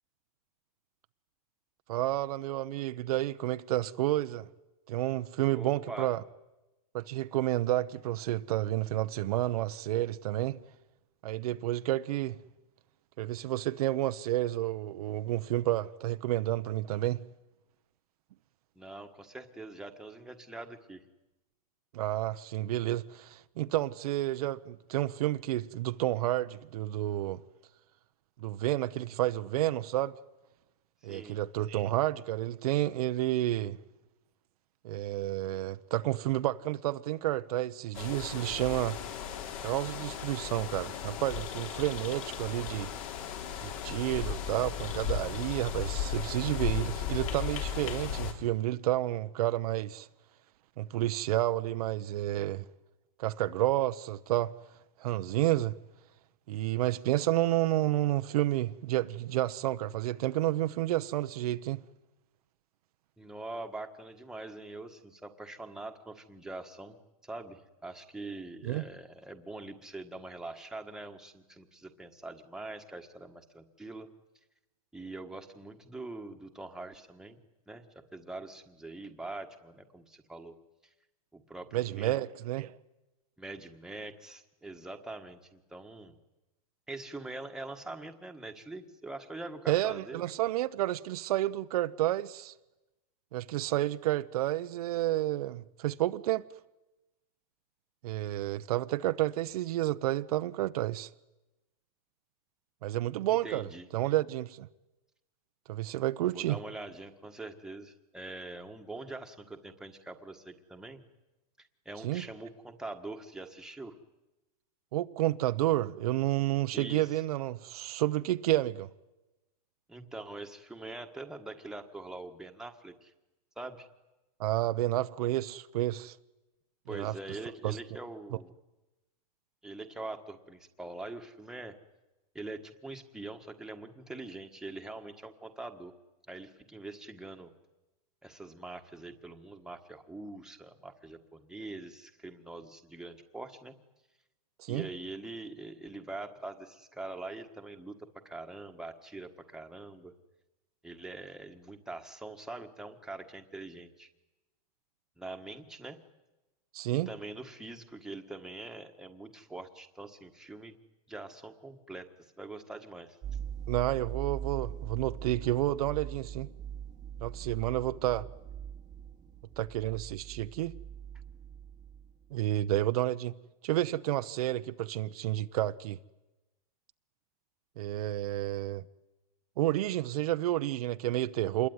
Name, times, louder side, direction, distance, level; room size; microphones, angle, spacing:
voice 1, 1.9-4.5 4.9-6.2 6.9-10.6 11.2-12.4 13.2-17.2 21.9-27.4 28.4-30.1 31.0-33.8 34.8-39.0 39.6-42.9 43.6-50.1 50.8-52.6 53.2-54.5 55.0-55.7 56.5-61.8 68.6-68.8 81.7-82.8 89.7-92.5 93.3-96.5 98.0-101.1 102.8-104.7 105.7-106.6 112.0-112.2 114.9-118.9 124.4-126.2 126.9-127.1 127.6-127.8 144.6-144.9 156.7-157.1 163.7-166.5 167.2-168.2 169.6-170.8 172.3-173.3 173.6-176.0 177.8-178.8 179.6-181.7, right 15 dB, 65° right, 0.8 m, -30 dB
voice 2, 5.5-6.1 18.7-21.0 31.0-31.4 63.2-67.0 67.2-74.1 74.9-77.4 77.7-80.5 81.3-82.3 83.4-86.1 86.9-90.2 103.4-103.9 106.3-111.0 111.6-113.9 116.7-117.1 119.9-123.1 123.6-123.9 126.9-128.5 129.6-131.8 132.3-135.9 136.3-137.5 138.2-143.7 144.7-150.1 150.8-154.1 155.2-156.0 156.9-160.8 161.1-162.1 162.4-163.2, right 2 dB, 5° right, 1.5 m, -44 dB
sound 1, 37.9-48.3, left 8 dB, 60° left, 3.5 m, -36 dB
sound 2, 163.2-172.2 172.5-172.7, right 8 dB, 20° right, 1.2 m, -41 dB
27.0 x 21.5 x 9.6 m
supercardioid pair, 155°, 20 cm